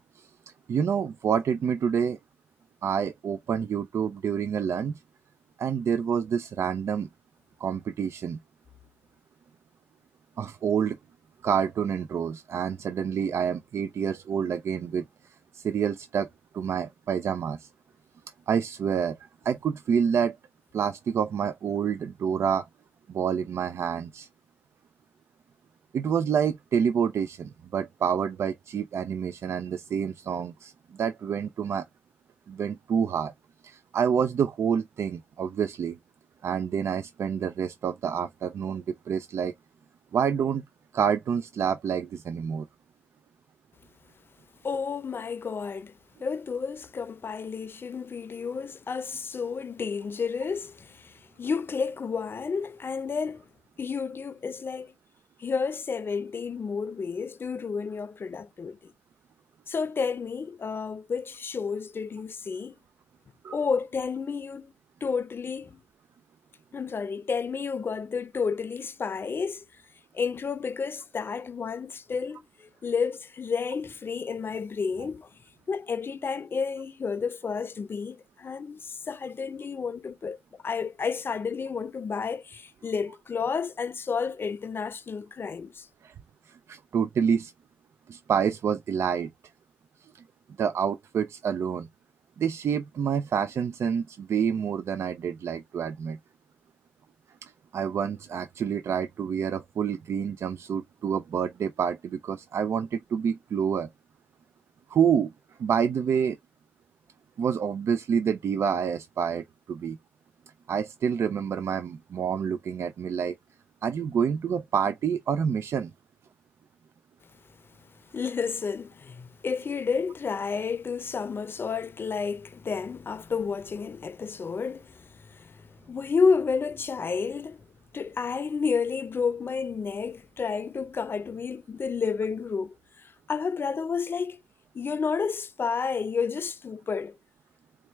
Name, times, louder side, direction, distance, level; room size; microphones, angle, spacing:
voice 1, 0.2-2.2 2.8-4.9 5.6-7.1 7.6-8.4 10.4-11.0 11.4-16.3 16.5-17.7 18.5-19.2 19.4-20.4 20.7-22.7 23.1-24.3 25.9-31.8 32.5-33.3 33.6-36.0 36.4-39.5 40.1-40.6 40.9-42.7 63.4-63.6 86.0-86.1 86.5-87.5 88.1-89.3 90.0-90.2 90.6-91.9 92.4-96.2 97.4-103.9 104.9-105.3 105.6-106.4 107.4-110.0 110.7-113.4 113.8-115.9, right 7 dB, 80° right, 0.3 m, -28 dB
voice 2, 44.6-45.9 46.2-53.4 53.8-54.9 55.4-58.9 59.7-62.8 63.5-64.7 65.0-65.8 66.7-69.6 70.1-72.4 72.8-75.3 75.7-80.4 80.6-85.9 118.1-127.6 127.9-132.7 133.3-134.4 134.7-137.1, left 5 dB, 55° left, 0.5 m, -31 dB
4.4 x 2.2 x 3.0 m
cardioid pair, 70°, 5 cm